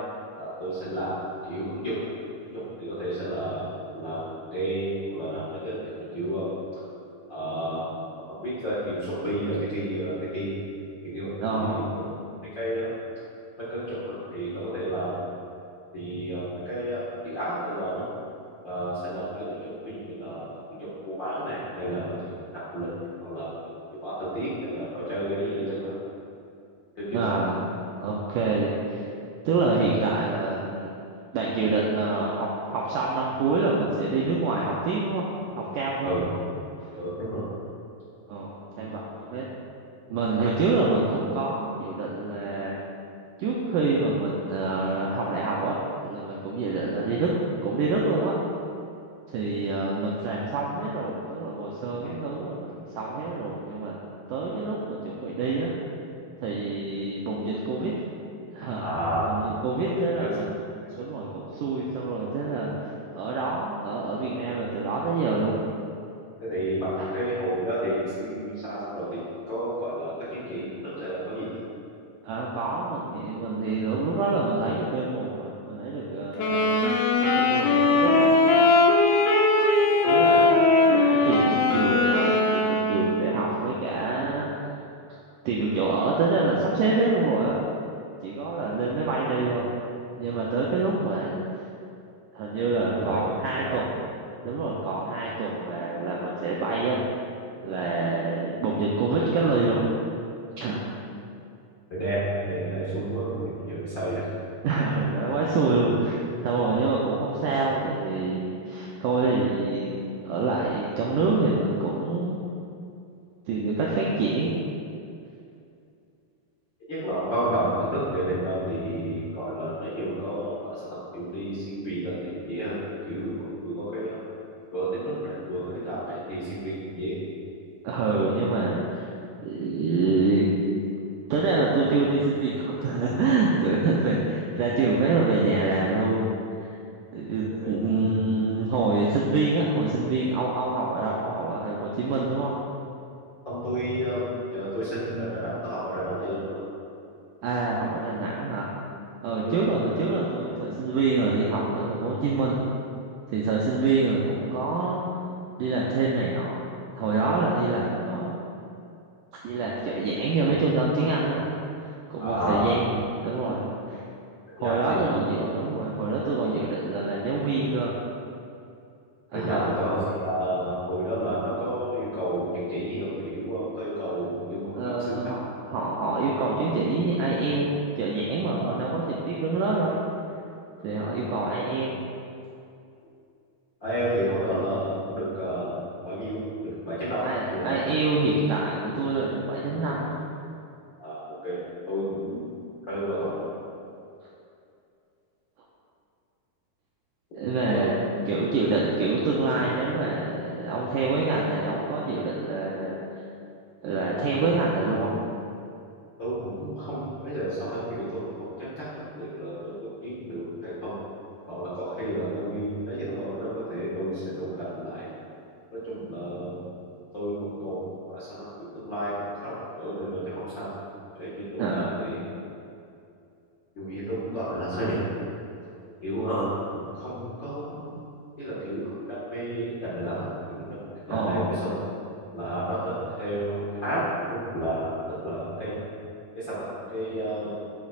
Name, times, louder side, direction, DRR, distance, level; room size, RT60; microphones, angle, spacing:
voice 1, 0.4-1.1 1.5-1.9 2.5-4.2 4.5-5.8 6.1-6.4 7.3-7.9 8.3-10.5 11.0-11.8 12.5-12.9 13.7-15.1 15.9-18.0 18.6-22.3 22.7-22.9 23.2-23.5 24.0-25.9 27.0-27.3 36.0-36.2 37.0-37.4 58.8-59.3 59.8-60.1 66.4-71.5 93.0-93.3 93.6-93.8 101.9-104.3 116.9-122.8 123.1-124.2 124.7-127.1 137.6-137.8 143.4-146.6 149.4-149.6 162.2-162.7 164.6-165.4 169.3-174.8 175.1-175.3 178.5-178.8 180.7-181.1 183.8-185.7 186.0-187.8 191.0-191.6 191.9-192.5 192.9-193.5 197.6-198.0 206.2-208.3 208.6-209.7 210.0-211.0 211.5-215.0 215.7-216.6 217.1-219.1 219.4-220.7 221.2-222.2 223.7-225.0 226.0-228.0 228.4-230.8 231.1-231.8 232.3-234.0 234.5-234.9 235.2-235.7 236.3-237.6, right 1 dB, 50° left, -11 dB, 1.4 m, -31 dB
voice 2, 11.4-11.9 27.1-27.6 28.0-29.1 29.4-30.9 31.3-35.2 35.6-36.4 38.3-39.5 40.1-42.7 43.4-45.8 46.0-47.3 47.6-48.3 49.3-54.0 54.3-55.7 56.4-57.9 58.5-58.9 59.2-60.6 61.0-62.7 63.1-65.6 72.2-76.9 77.2-78.4 80.0-84.5 85.4-87.5 88.2-89.7 90.2-91.4 92.3-93.9 94.4-97.0 97.6-99.8 100.6-100.8 104.6-110.0 110.2-112.4 113.5-114.5 127.8-129.1 129.4-130.5 131.3-136.3 136.6-136.7 137.1-142.5 147.4-148.7 149.2-152.6 153.3-155.1 155.6-156.6 157.0-158.3 159.4-161.4 161.8-162.9 163.2-164.0 164.6-167.9 169.3-169.7 174.8-177.7 178.0-180.0 180.8-182.0 187.2-190.2 197.4-198.0 198.3-203.0 203.8-205.1 221.6-221.9 231.1-231.5, right 3 dB, 85° right, -4 dB, 1.8 m, -26 dB
Wind instrument woodwind instrument, 76.4-83.6, left 2 dB, 85° left, 2.6 m, -20 dB
8.5 x 7.5 x 2.5 m, 2.5 s
omnidirectional pair, 4.5 m